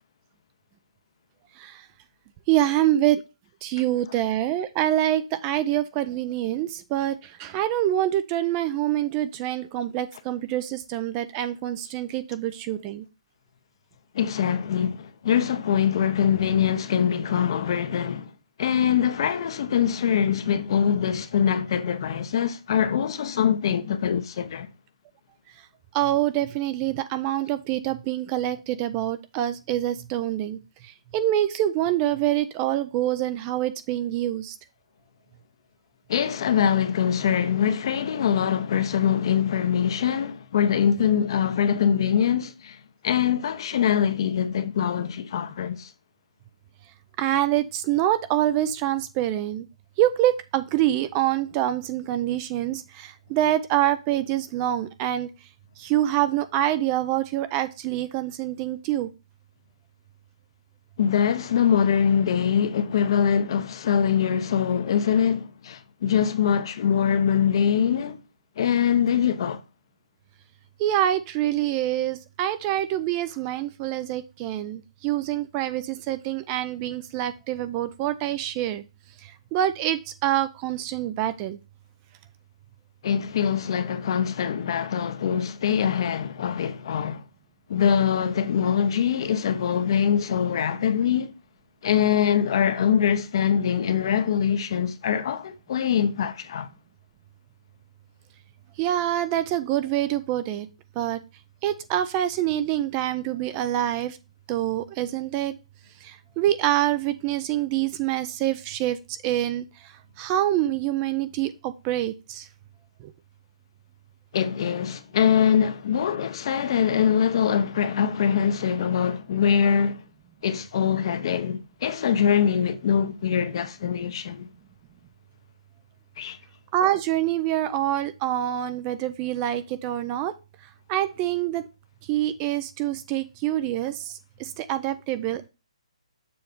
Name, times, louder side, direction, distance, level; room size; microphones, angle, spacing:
voice 1, 2.5-3.2 3.6-13.1 25.6-25.7 25.9-34.6 47.2-49.7 50.0-55.3 55.8-59.1 70.8-78.8 79.2-81.6 98.8-100.7 101.0-101.2 101.6-104.2 104.5-105.5 106.0-112.5 113.0-113.1 126.7-130.3 130.9-131.7 132.1-135.5, right 13 dB, 20° right, 0.3 m, -26 dB
voice 2, 14.1-18.3 18.6-24.7 36.1-42.8 43.0-45.9 61.0-68.2 68.6-69.6 83.0-87.2 87.7-91.3 91.8-96.7 114.3-120.0 120.4-124.5 126.2-126.4, left 8 dB, 45° left, 0.7 m, -23 dB
6.9 x 3.3 x 5.2 m
hypercardioid pair, 160°, 4 cm